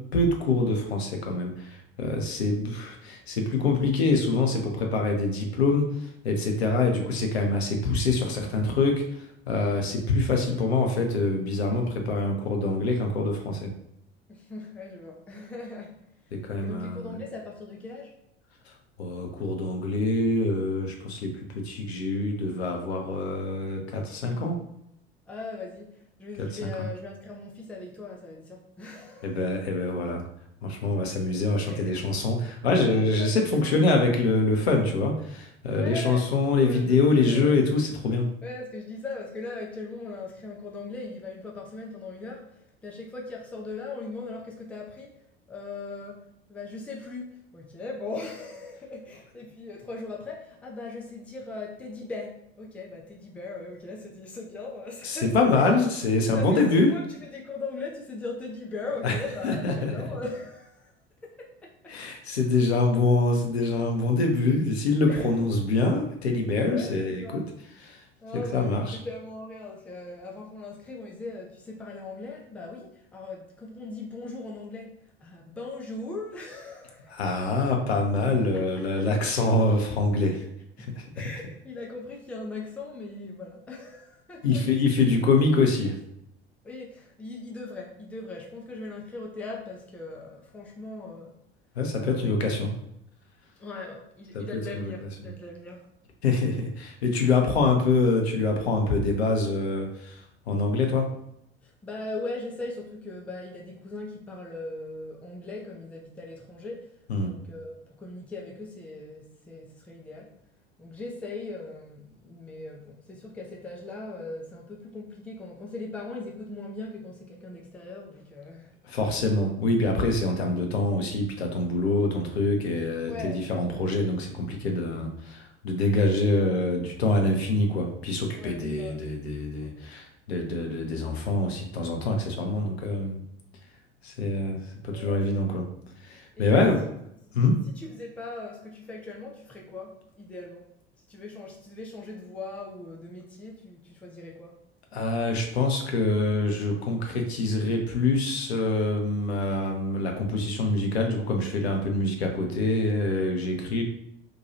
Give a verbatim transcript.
Peu de cours de français quand même. Heu, c'est c'est plus compliqué et souvent c'est pour préparer des diplômes et cetera et du coup, c'est quand même assez poussé sur certains trucs. Heu, c'est plus facile pour moi en fait, heu, bizarrement de préparer un cours d'anglais qu'un cours de français. Ouais, je vois. C'est quand Et même donc les cours un d'anglais, c'est à partir de quel âge? oh, cours d'anglais, heu, je pense les plus petits que j'ai eus devaient avoir, heu, quatre cinq ans. Ah, vas-y, je vais je quatre vais, cinq ans. heu, je vais inscrire mon fils avec toi, ça va être bien. Et ben et ben voilà. Franchement, on va s'amuser, on va chanter des chansons. Ouais, je j'essaie de fonctionner avec le le fun, tu vois? Heu, les Ouais, chansons, les ouais, vidéos, les jeux et tout, c'est trop bien. ouais, parce que je dis ça, parce que là, actuellement, on a inscrit un cours d'anglais, il y va une fois par semaine pendant une heure. Et à chaque fois qu'il ressort de là, on lui demande alors qu'est-ce que t'as appris? Euh, bah je sais plus. Ok, bon. Et puis euh, trois jours après, ah bah je sais dire euh, teddy bear. Ok, bah teddy bear, ouais, ok, c'est c'est bien. C'est pas mal, c'est c'est un Ça bon fait six mois que début. tu fais des cours d'anglais, tu sais dire teddy bear, ok, bah très bien. C'est déjà un bon c'est déjà un bon début. S'il le prononce bien, Teddy Bear, Ouais, c'est c'est ça. écoute, c'est Non, que ça mais il me fait marche. tellement rire parce qu'avant qu'on l'inscrive, on lui disait euh, tu sais parler anglais? Bah oui. Alors, euh, comment on dit bonjour en anglais? Ah, bonjour. Ah, pas mal, heu, le l'accent, heu, franglais. Il a compris qu'il y a un accent, mais voilà. Il fait il fait du comique aussi. Oui, il, il devrait, il devrait. Je pense que je vais l'inscrire au théâtre parce que euh, franchement, Ouais, ça euh, peut être une euh, occasion. ouais, ouais, il, Ça il a peut de être une l'avenir. occasion. Il a de l'avenir. Et tu lui apprends un peu, tu lui apprends un peu des bases, heu, en anglais, toi? Bah ouais, j'essaye, surtout que bah, il a des cousins qui parlent euh, anglais comme ils habitent à l'étranger. Donc Mmh. euh, pour communiquer avec eux, c'est, c'est, ce serait idéal. Donc j'essaye, euh, mais euh, bon, c'est sûr qu'à cet âge-là, euh, c'est un peu plus compliqué. Quand, quand c'est les parents, ils écoutent moins bien que quand c'est quelqu'un d'extérieur. Donc euh, Forcément. Oui, puis après, c'est en termes de temps aussi, puis tu as ton boulot, ton truc et heu, tes ouais, différents projets, donc c'est compliqué de de dégager, heu, du temps à l'infini, quoi. Puis s'occuper ouais, c'est des ça. des des des de de de des enfants aussi de temps en temps accessoirement, donc heu, c'est, heu, c'est pas toujours Ouais, je évident, quoi. vois. Mais Et euh, ouais, si, mmh? si tu faisais pas euh, ce que tu fais actuellement, tu ferais quoi, idéalement? Si tu, veux changer, si tu devais changer de voie ou euh, de métier, tu, tu choisirais quoi? Ah, je pense que je concrétiserai plus euh, ma- la composition musicale. Du coup, comme je fais là un peu de musique à côté, euh, j'écris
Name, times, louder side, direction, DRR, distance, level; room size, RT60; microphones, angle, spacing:
voice 1, 0.0-13.7 16.4-17.2 19.0-21.3 21.6-24.6 29.2-30.2 30.6-38.3 55.0-56.9 59.0-59.1 59.4-60.1 61.9-67.4 67.9-68.0 68.5-69.0 77.1-80.5 80.8-81.0 84.4-86.0 91.8-92.7 94.3-94.9 96.2-100.2 100.5-101.1 107.1-107.3 118.8-133.2 134.0-135.6 136.0-136.8 137.3-137.6 144.9-153.8, left 3 dB, 75° left, 2 dB, 0.6 m, -25 dB
voice 2, 14.3-16.0 16.6-18.2 25.3-29.4 31.0-31.2 31.6-31.9 32.8-33.8 35.7-37.6 38.4-47.3 47.5-55.9 56.3-60.9 61.2-62.0 65.1-65.3 66.7-67.5 68.2-77.2 78.5-78.6 80.8-84.7 86.6-91.4 92.0-92.6 93.6-95.9 101.6-106.9 107.2-110.3 110.8-118.7 123.1-123.5 128.4-129.1 134.9-135.6 136.3-136.7 137.8-140.7 141.1-144.5, left 3 dB, 5° left, -1 dB, 0.4 m, -39 dB
2.8 x 2.2 x 2.8 m, 0.76 s
figure-of-eight pair, 70°, 32 cm